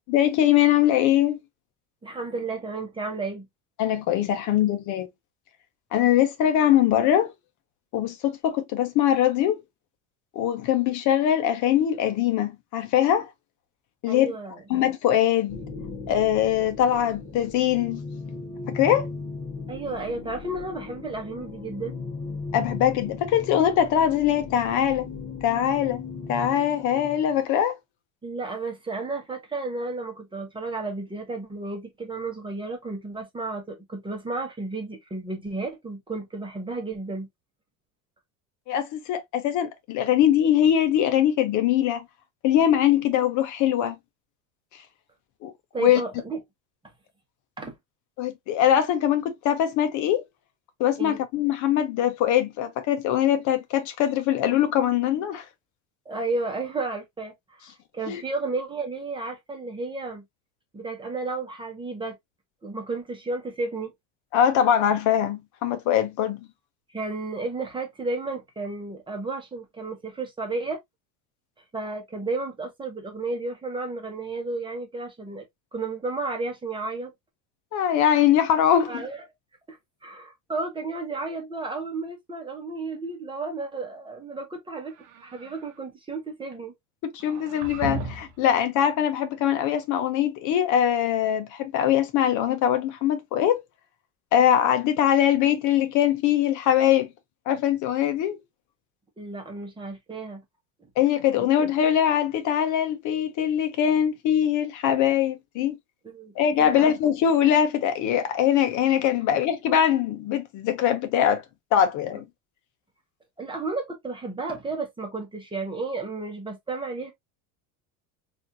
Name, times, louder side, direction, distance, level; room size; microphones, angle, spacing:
voice 1, 0.1-1.4 3.8-5.1 5.9-7.3 7.9-9.6 10.4-13.3 14.0-14.3 14.7-15.6 16.1-18.0 18.7-19.1 22.5-25.1 25.4-26.0 26.3-27.8 38.7-42.0 42.4-44.0 44.7-44.8 45.4-45.5 45.8-46.0 48.2-50.2 50.8-55.5 58.1-58.2 64.3-66.4 77.7-79.0 87.0-93.6 94.3-97.1 97.5-98.4 101.0-105.8 106.4-111.4 111.7-112.2, left 10 dB, 50° left, 0.7 m, -22 dB
voice 2, 2.0-3.4 14.1-14.6 19.7-21.9 28.2-37.3 45.7-46.4 47.6-47.8 51.0-51.2 56.0-60.2 60.7-62.2 62.6-63.9 66.9-70.8 71.7-75.4 75.7-77.1 78.9-79.2 79.7-79.8 80.0-84.9 85.2-86.7 99.2-100.4 101.3-101.5 106.0-106.9 113.4-117.1, right 3 dB, 15° right, 1.0 m, -32 dB
sound 1, 15.5-27.5, left 4 dB, 30° left, 1.0 m, -37 dB
sound 2, 84.9-85.8 87.2-88.4, right 4 dB, 50° right, 0.8 m, -36 dB
4.2 x 2.6 x 2.6 m
cardioid pair, 145°, 38 cm